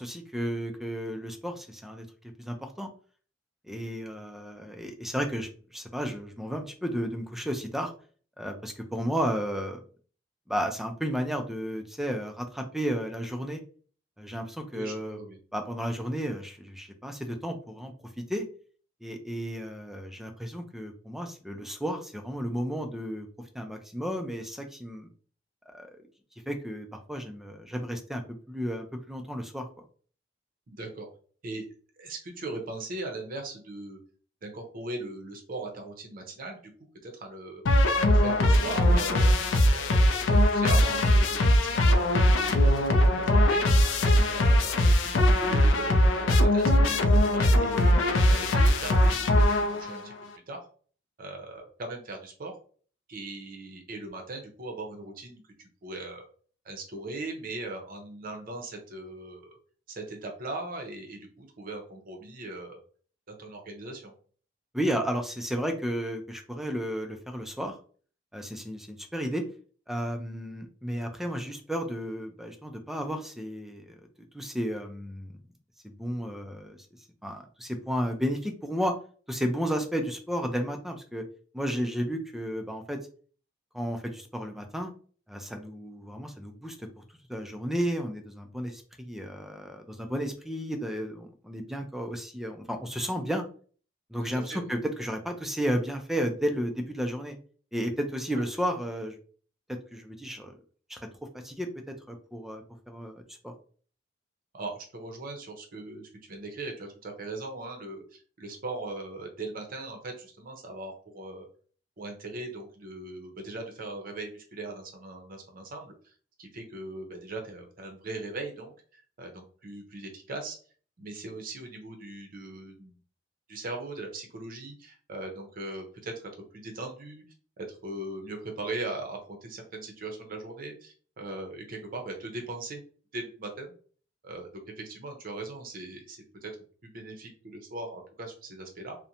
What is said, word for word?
Aussi que que le sport, c'est c'est un des trucs les plus importants et heu et et c'est vrai que je je sais pas, je je m'en veux un petit peu de de me coucher aussi tard, heu, parce que pour moi, heu, bah, c'est un peu une manière de, tu sais, heu, rattraper, heu, la journée. Heu, j'ai l'impression Oui, je que, vois, oui. bah, pendant la journée, heu, je j'ai pas assez de temps pour en profiter et et heu, j'ai l'impression que pour moi, c'est le le soir, c'est vraiment le moment de profiter un maximum et c'est ça qui me heu, qui qui fait que parfois j'aime, heu, j'aime rester un peu plus, un peu plus longtemps le soir, quoi. D'accord et est-ce que tu aurais pensé à l'inverse de d'incorporer le le sport à ta routine matinale, du coup, peut-être à le à le faire le soir, heu, pour t'amuser avant de de partir? Ou peut-être voilà éviter de faire de de se coucher un petit peu plus tard, heu, quand même faire du sport et et le matin, du coup, avoir une routine que tu pourrais, heu, instaurer mais heu, en enlevant cette, heu, cette étape-là et et du coup, trouver un compromis, heu, dans ton organisation. Oui, a alors c'est c'est vrai que que je pourrais le le faire le soir, heu, c'est c'est une c'est une super idée, hem, mais après moi j'ai juste peur de, bah, justement de pas avoir ces, heu, de tous ces, hem, ces bons, heu, ces ces enfin, tous ces points, heu, bénéfiques pour moi, tous ces bons aspects du sport dès le matin. Parce que moi j'ai j'ai lu que, bah, en fait, quand on fait du sport le matin, heu, ça nous vraiment ça nous booste pour toute la journée. On est dans un bon esprit, heu, dans un bon esprit, de on on est bien quand aussi, heu, enfin on se sent bien. Donc j'ai Tout à fait, l'impression oui. que peut-être que j'aurais pas tous ces, heu, bienfaits, heu, dès le début de la journée et et peut-être aussi le soir, heu, j peut-être que je me dis: «Je je serais trop fatigué peut-être, pour, heu, pour faire, heu, du sport». Alors, je te rejoins sur ce que ce que tu viens de décrire et tu as tout à fait raison, hein. Le le sport, heu, dès le matin, en fait, justement, ça va avoir pour, heu, pour intérêt donc de, bah, déjà de faire un réveil musculaire dans son en dans son ensemble. Ce qui fait que, bah, déjà tu as tu as un vrai réveil donc, heu, donc plus plus efficace. Mais c'est aussi au niveau du de du cerveau, de la psychologie, heu, donc heu, peut-être être plus détendu, être, heu, mieux préparé à affronter certaines situations de la journée, heu et quelque part, bah, te dépenser dès le matin. Heu, donc effectivement, tu as raison, c'est c'est peut-être plus bénéfique que le soir, en tout cas sur ces aspects-là.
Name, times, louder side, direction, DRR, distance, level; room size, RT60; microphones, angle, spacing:
voice 1, 0.0-2.1 2.4-2.9 3.6-7.9 8.4-9.8 10.5-13.6 14.2-15.2 15.5-18.4 19.0-23.3 23.5-25.1 25.7-25.9 26.5-29.8 64.7-67.8 68.3-69.4 69.9-74.0 74.3-75.4 75.8-76.8 77.2-79.0 79.3-81.2 81.5-83.0 83.7-84.9 85.3-87.0 87.3-93.4 94.1-97.4 97.7-99.2 99.7-100.6 100.9-101.0 101.3-103.5, equal, ahead, 5 dB, 0.3 m, -33 dB
voice 2, 14.7-15.4 30.7-31.1 31.4-31.7 32.0-34.0 34.4-36.6 37.0-37.6 37.9-39.3 39.7-42.7 43.0-46.8 47.2-47.9 48.3-50.1 50.5-50.6 51.2-52.5 53.1-56.3 56.6-59.6 59.9-62.8 63.3-64.1 94.3-94.7 104.5-111.5 112.0-115.9 116.4-120.6 121.0-123.0 123.5-127.2 127.7-132.8 133.1-133.7 134.2-134.5 134.8-136.5 136.8-139.0, right 2 dB, 50° right, 3 dB, 0.6 m, -39 dB
sound 1, 37.7-50.1, left 1 dB, 75° left, 0.4 m, -21 dB
2.5 x 2.1 x 2.8 m, 0.43 s
head